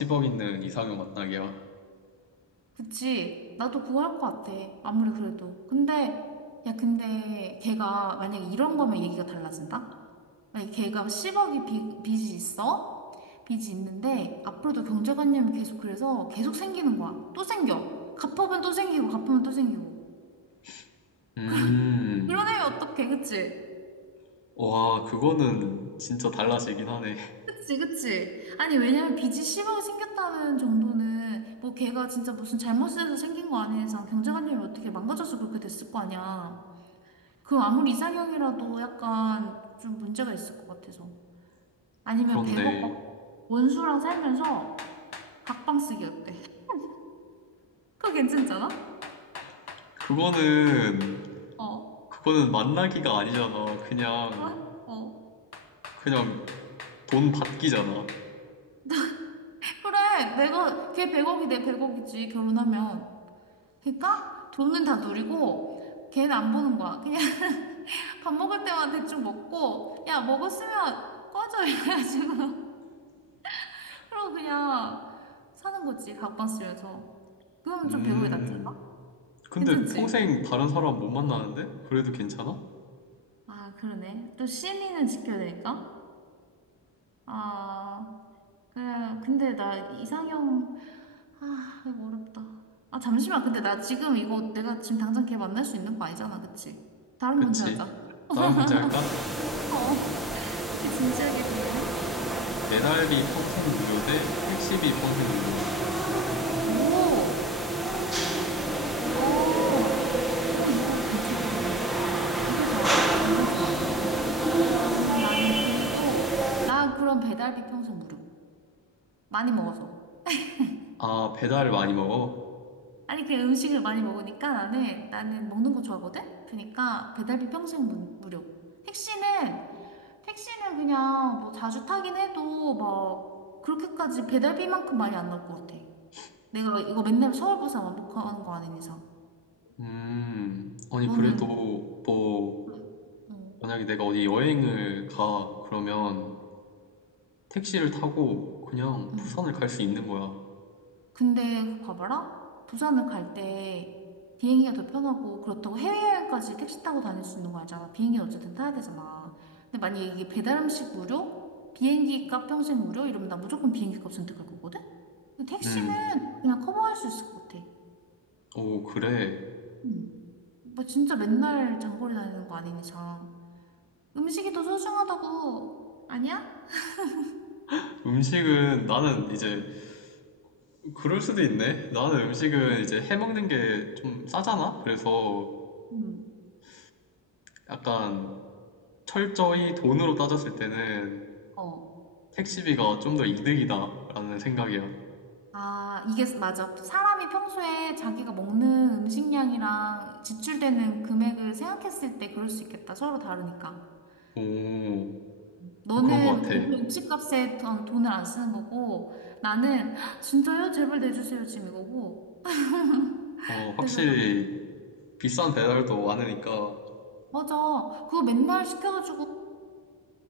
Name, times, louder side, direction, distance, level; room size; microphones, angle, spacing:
voice 1, 0.0-1.6 20.6-20.8 21.4-22.4 24.6-27.3 42.3-42.9 49.4-49.6 50.0-51.2 52.1-54.6 56.0-56.4 57.1-58.1 73.9-74.0 77.8-78.7 79.5-82.6 97.5-97.8 98.4-99.1 102.6-105.7 121.0-122.3 136.1-136.3 139.8-142.6 143.6-146.3 147.5-150.4 165.6-166.0 168.5-169.4 177.7-180.1 180.8-185.5 186.7-186.8 187.7-188.3 189.1-191.2 192.3-194.9 204.4-205.2 206.0-206.7 213.5-214.5 215.2-216.8, left 6 dB, 75° left, 0.9 m, -27 dB
voice 2, 2.8-6.2 6.6-9.9 10.5-12.9 13.2-17.9 18.2-20.0 21.5-21.7 22.3-23.5 27.5-36.6 37.4-41.2 42.1-42.8 43.5-44.7 45.4-46.9 48.0-48.8 51.6-51.8 54.4-54.6 54.9-55.1 58.8-59.2 59.6-63.1 63.8-64.3 64.6-65.6 66.1-71.0 71.3-72.6 73.4-75.3 75.6-77.1 77.6-78.4 79.6-80.0 83.5-85.9 87.3-88.1 88.8-91.0 91.4-92.5 92.9-96.8 97.2-97.9 98.3-98.9 99.7-101.9 106.6-107.4 109.1-110.0 110.5-111.8 112.4-114.1 114.5-116.3 116.6-118.2 119.3-119.9 120.3-120.8 123.1-128.5 128.9-129.6 130.3-133.2 133.6-135.8 136.5-139.0 141.1-141.5 142.7-142.9 143.3-143.5 149.1-149.3 151.1-152.3 152.7-153.9 154.4-159.3 159.7-161.3 161.7-164.8 165.4-167.2 167.5-167.7 169.8-170.2 170.6-173.3 174.1-175.7 176.1-177.3 179.5-179.6 185.9-186.3 191.6-191.8 195.5-203.8 205.6-212.2 212.4-214.0 214.4-214.5 217.3-219.2, right 4 dB, 50° right, 1.2 m, -28 dB
sound 1, 44.1-45.6 48.0-51.2 53.3-54.5 55.5-58.2, left 4 dB, 60° left, 1.4 m, -41 dB
sound 2, 98.9-116.7, right 1 dB, ahead, 0.9 m, -28 dB
15.0 x 11.5 x 7.1 m
wide cardioid pair, 90°, 44 cm